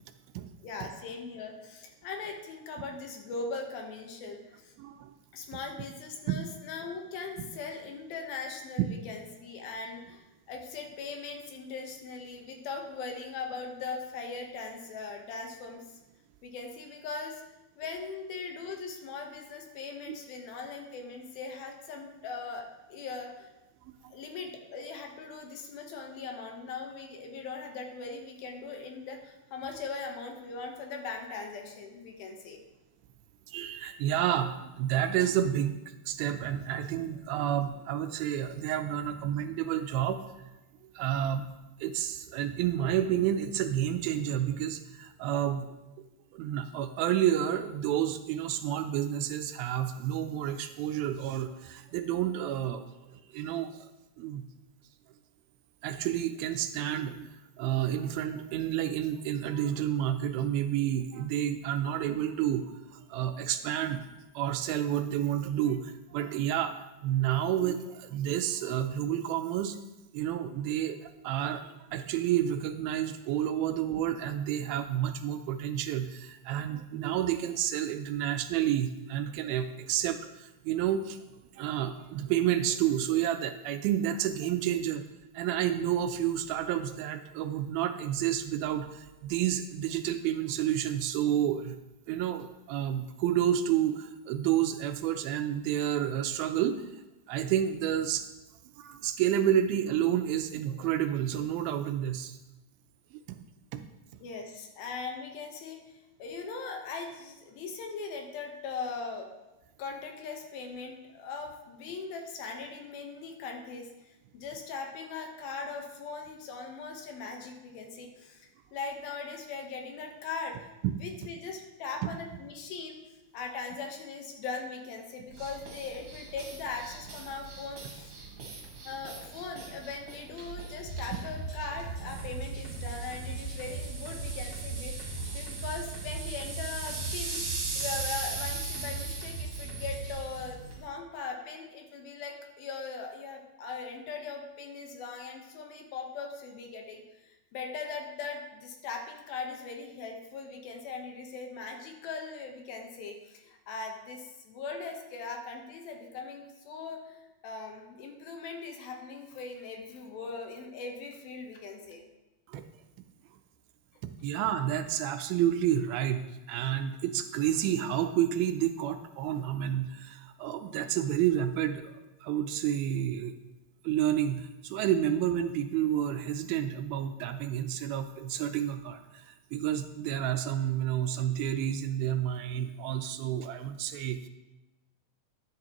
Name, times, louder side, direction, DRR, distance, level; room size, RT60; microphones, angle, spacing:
voice 1, 0.6-4.7 5.3-16.0 16.4-17.4 17.8-23.5 24.1-32.6 104.2-105.8 106.2-109.3 109.8-120.7 121.0-123.0 123.3-128.2 128.8-137.4 137.7-162.1, left 4 dB, 75° left, 3 dB, 2.9 m, -40 dB
voice 2, 4.8-5.1 6.3-6.4 7.4-7.5 20.1-20.2 23.9-24.1 33.5-35.8 36.1-40.2 40.8-41.5 41.8-45.7 46.3-52.9 53.3-53.9 54.2-54.5 55.8-57.3 57.6-64.1 64.4-69.8 70.1-81.2 81.5-85.1 85.3-91.8 92.1-96.8 97.3-98.3 98.8-102.4 103.1-103.4 103.7-103.9 122.0-122.1 131.1-131.2 162.5-162.7 164.0-173.4 173.8-184.3, right 11 dB, 80° right, 8 dB, 2.4 m, -30 dB
sound 1, 125.3-140.8, right 3 dB, 45° right, 2.3 m, -40 dB
sound 2, 130.8-140.1, right 2 dB, 35° left, 2.6 m, -38 dB
11.0 x 10.5 x 3.0 m, 1.0 s
omnidirectional pair, 4.4 m